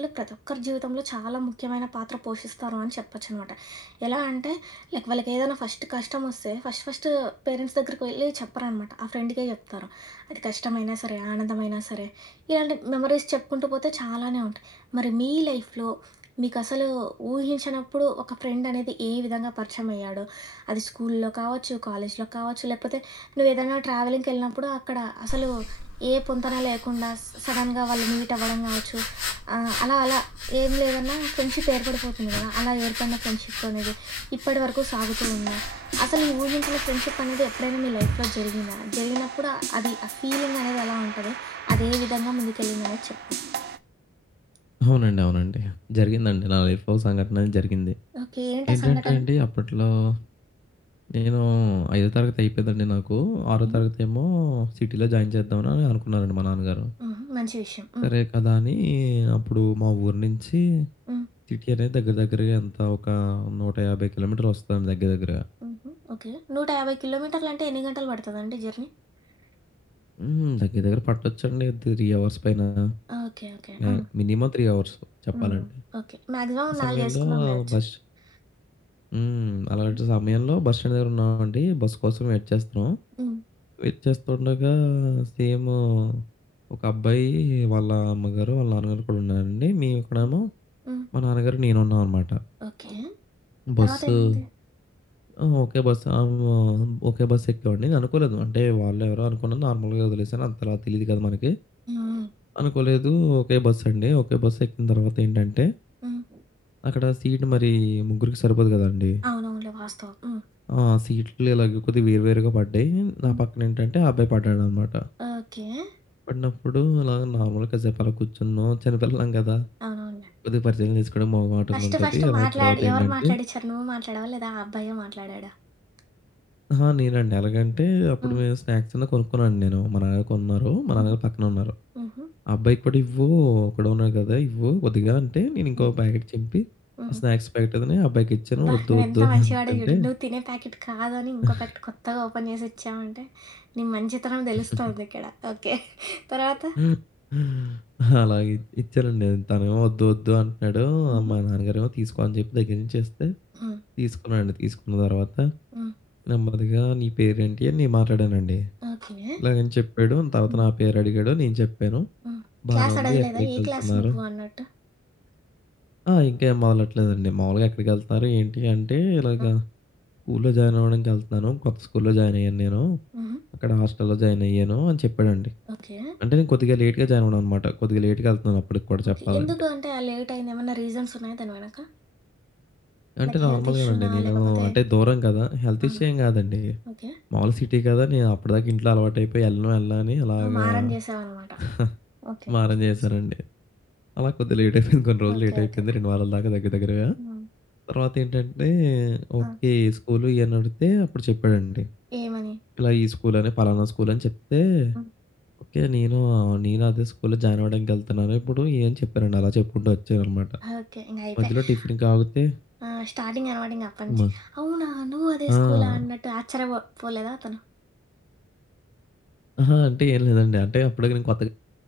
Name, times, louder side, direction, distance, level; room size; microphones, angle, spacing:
voice 1, 0.0-43.3 48.1-49.2 53.6-53.8 57.0-58.1 61.1-61.3 65.6-68.9 73.1-74.1 75.3-77.8 83.2-83.4 90.2-90.3 90.9-91.1 92.6-93.1 93.8-94.5 101.9-102.3 106.0-106.4 109.2-110.4 113.2-113.4 115.2-115.9 117.3-117.5 119.8-120.3 121.7-125.5 128.2-128.4 131.0-131.1 132.0-132.3 135.8-135.9 137.0-137.2 138.6-141.6 141.8-146.8 151.1-151.3 153.6-153.8 155.7-155.9 158.8-159.4 160.5-160.6 162.2-162.4 162.7-164.7 169.4-169.5 173.1-173.4 175.8-176.2 179.0-181.9 183.2-184.8 185.8-186.0 186.9-187.2 190.4-191.6 192.2-192.5 195.3-195.7 197.2-197.5 199.4-199.6 202.1-202.6 205.0-205.1 210.6-211.9 212.8-217.6, right 2 dB, 20° right, 0.7 m, -29 dB
Tied up and struggling, 25.3-38.7, left 3 dB, 65° left, 1.6 m, -33 dB
sound 1, 35.0-43.8, right 6 dB, 45° right, 0.4 m, -32 dB
voice 2, 44.8-47.9 48.7-50.2 51.1-56.9 58.0-60.9 61.7-65.4 70.2-72.9 73.8-75.0 75.3-75.6 76.8-78.0 79.1-83.0 83.8-86.2 86.8-90.5 91.1-92.4 93.7-94.4 95.4-101.6 102.6-105.7 106.8-109.2 110.7-115.1 116.3-119.7 120.4-123.4 126.7-131.7 132.5-136.7 137.1-140.1 141.4-141.7 146.8-147.0 147.3-153.4 154.0-155.5 156.3-158.7 159.4-162.1 162.6-164.2 166.1-169.6 170.3-173.0 173.6-175.5 176.2-179.5 183.2-186.8 187.3-190.9 191.6-191.9 192.5-193.3 194.2-197.2 197.9-201.9 202.8-205.0 205.7-210.6 211.4-212.6 214.1-214.3 215.5-216.0 219.6-221.5, left 4 dB, 40° left, 0.3 m, -22 dB
6.1 x 4.4 x 5.0 m
head